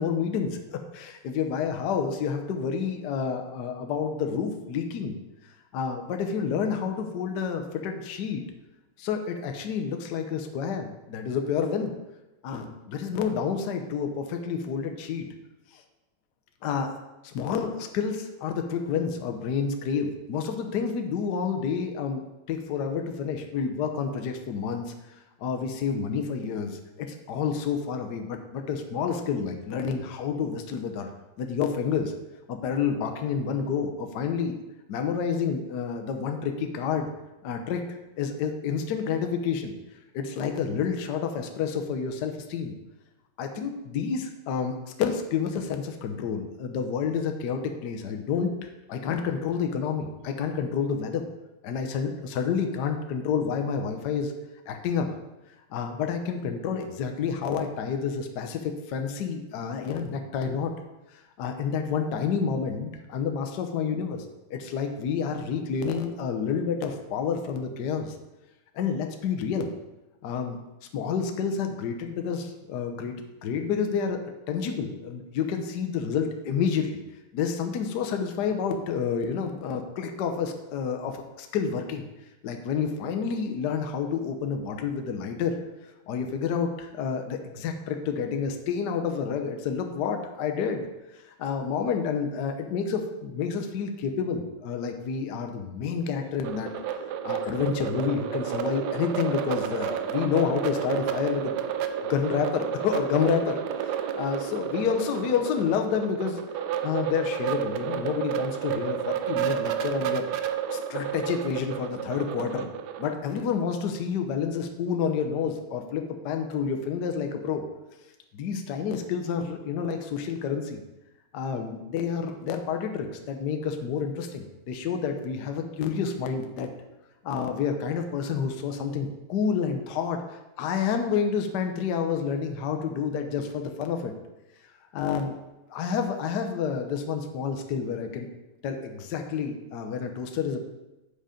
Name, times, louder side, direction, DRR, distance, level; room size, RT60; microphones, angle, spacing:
voice 1, 0.0-5.2 5.7-8.4 9.0-11.9 12.4-15.3 15.7-15.8 16.6-17.0 17.2-24.9 25.4-31.1 31.4-32.2 32.5-34.6 34.9-37.1 37.4-39.7 40.1-42.7 43.4-51.2 51.6-54.3 54.7-55.1 55.7-60.7 61.1-64.2 64.5-68.1 68.7-69.7 70.2-70.6 70.9-74.2 74.5-77.0 77.3-82.1 82.4-85.6 86.1-90.9 91.4-96.7 97.2-101.6 102.1-106.4 106.8-110.3 110.7-112.7 113.0-117.6 118.3-120.8 121.3-126.7 127.2-134.1 134.9-135.4 135.7-138.3 138.6-140.6, left 6 dB, 65° left, 5 dB, 1.2 m, -29 dB
sound 1, 96.4-113.1, right 9 dB, 85° right, 0.9 m, -31 dB
8.0 x 5.1 x 4.9 m, 1.0 s
omnidirectional pair, 2.3 m